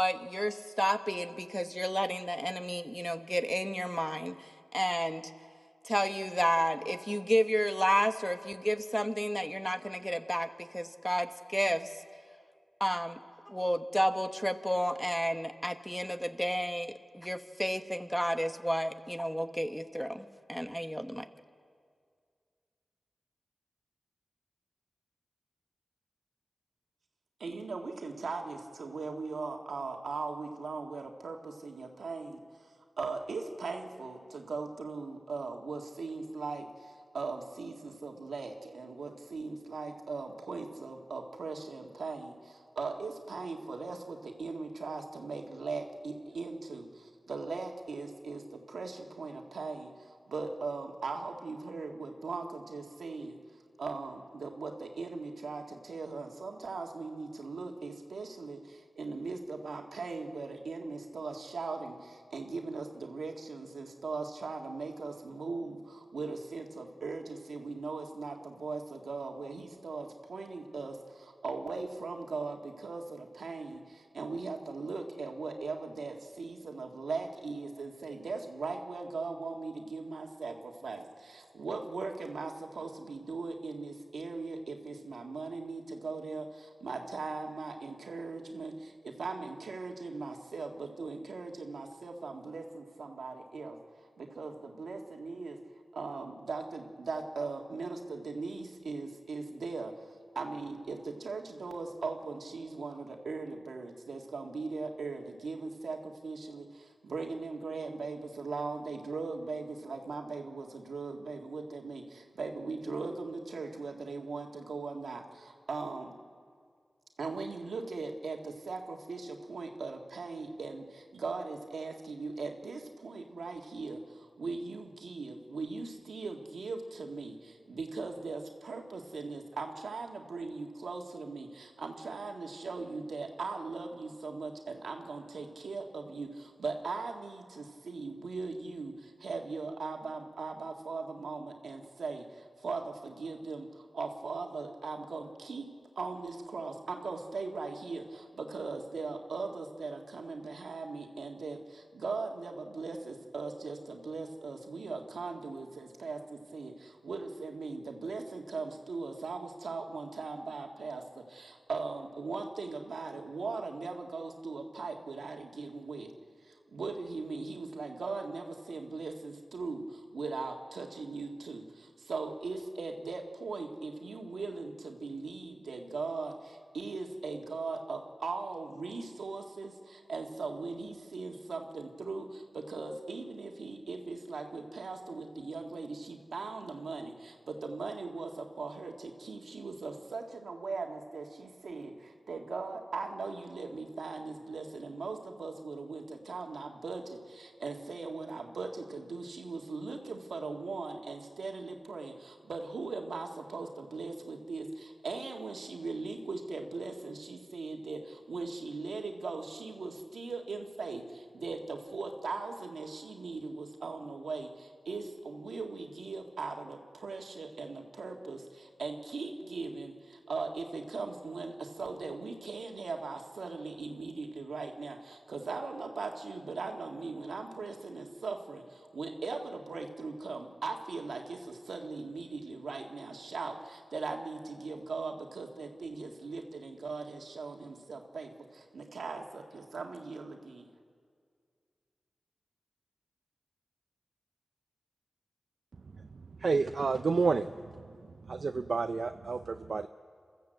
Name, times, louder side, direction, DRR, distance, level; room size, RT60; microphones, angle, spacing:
voice 1, 0.0-5.2 5.8-10.5 10.7-11.9 12.8-13.2 13.5-21.2, equal, ahead, 8 dB, 1.1 m, -31 dB
voice 2, 27.4-32.7 33.0-53.4 53.8-93.8 94.2-95.6 95.9-99.9 100.3-116.1 117.2-145.7 145.9-166.1 166.5-240.7, right 4 dB, 90° right, 2 dB, 1.8 m, -39 dB
voice 3, 245.9-247.8 248.2-249.9, right 4 dB, 70° right, 8 dB, 0.5 m, -30 dB
28.0 x 14.0 x 7.9 m, 2.1 s
cardioid pair, 60°, 0 cm